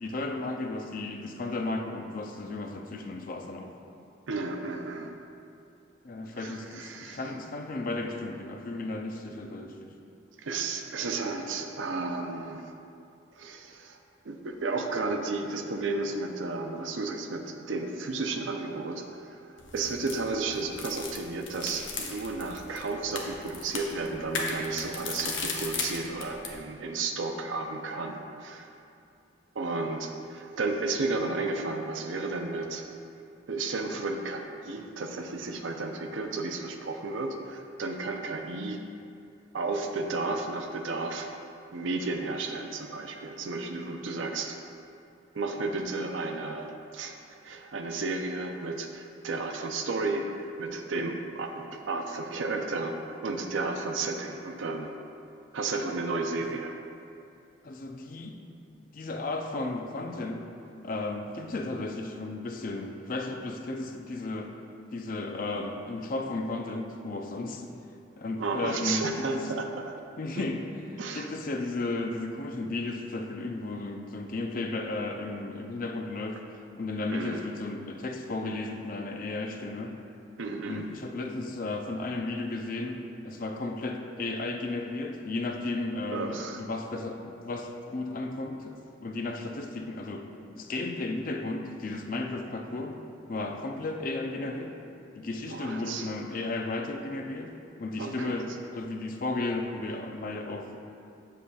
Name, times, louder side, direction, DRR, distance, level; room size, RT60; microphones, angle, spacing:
voice 1, 0.0-3.7 6.0-9.9 56.4-56.5 57.6-58.4 58.9-60.4 60.8-64.5 64.9-67.8 68.2-69.5 70.2-76.4 76.8-79.9 80.7-90.3 90.6-93.0 93.3-94.8 95.1-97.5 97.8-100.8, left 2 dB, 45° left, 3 dB, 0.4 m, -34 dB
voice 2, 4.3-5.1 6.3-7.2 10.4-12.7 13.3-14.0 14.2-28.7 29.6-32.8 33.5-38.8 39.5-41.3 41.7-44.6 45.3-47.1 47.4-54.9 55.5-56.8 68.4-69.9 70.4-70.5 71.0-71.3 77.1-77.5 80.4-80.8 86.1-86.6 95.4-96.1 98.0-98.4, right 3 dB, 75° right, 4 dB, 0.5 m, -33 dB
sound 1, 19.6-26.6, left 4 dB, 75° left, 0.8 m, -37 dB
7.5 x 6.5 x 2.3 m, 2.5 s
head